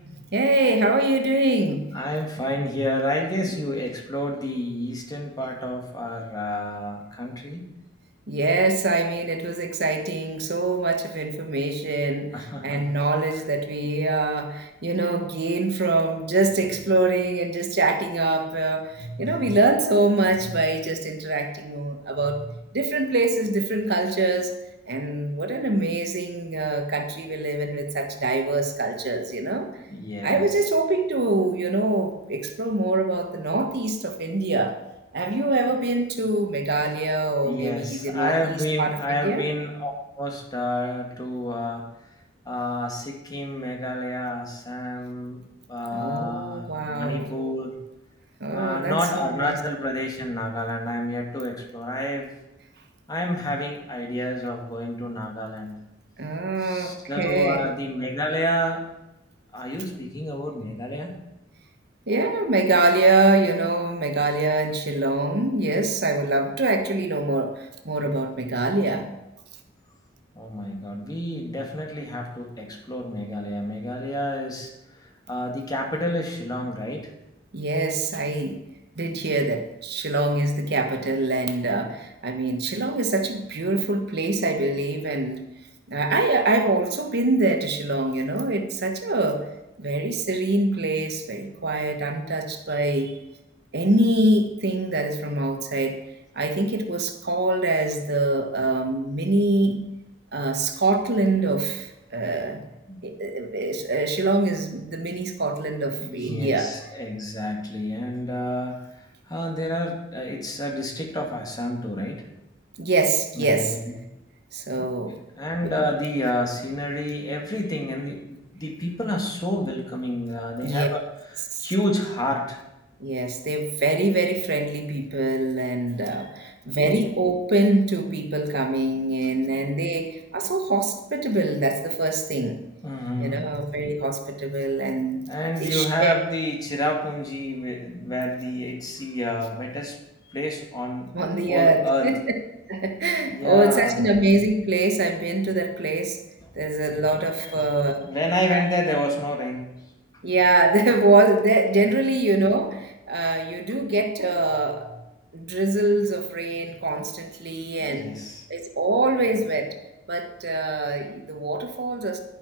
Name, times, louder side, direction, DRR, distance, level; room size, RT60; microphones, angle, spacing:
voice 1, 0.3-1.8 8.3-22.4 22.7-24.5 24.9-29.7 30.2-34.8 35.1-38.4 38.8-39.5 45.9-47.3 48.4-49.6 56.2-57.6 62.1-69.1 77.5-78.6 79.0-85.4 85.9-89.4 89.8-93.1 93.7-96.0 96.3-99.8 100.3-102.6 103.0-106.7 112.8-113.7 114.5-115.1 115.6-115.7 120.6-120.9 123.0-132.6 133.2-135.2 135.6-136.1 141.1-142.2 142.7-146.2 146.5-148.1 148.5-148.6 150.2-154.9 155.3-158.1 158.5-159.7 160.1-162.2, right 2 dB, 60° right, 6 dB, 1.3 m, -24 dB
voice 2, 1.9-7.7 12.3-12.8 19.2-19.5 29.9-30.6 37.4-39.9 40.2-41.8 42.5-45.4 45.7-47.7 48.5-52.3 53.1-55.8 56.6-58.9 59.5-61.1 70.4-74.7 75.3-77.1 102.9-103.0 103.8-103.9 106.0-108.8 109.3-112.2 113.4-113.9 115.4-121.0 121.6-122.6 126.1-126.3 132.8-133.5 135.3-140.0 140.3-141.1 141.5-142.1 143.3-144.1 147.4-147.5 148.0-149.7 157.8-158.5, equal, 20° left, 1 dB, 2.3 m, -29 dB
11.0 x 11.0 x 4.5 m, 0.93 s
head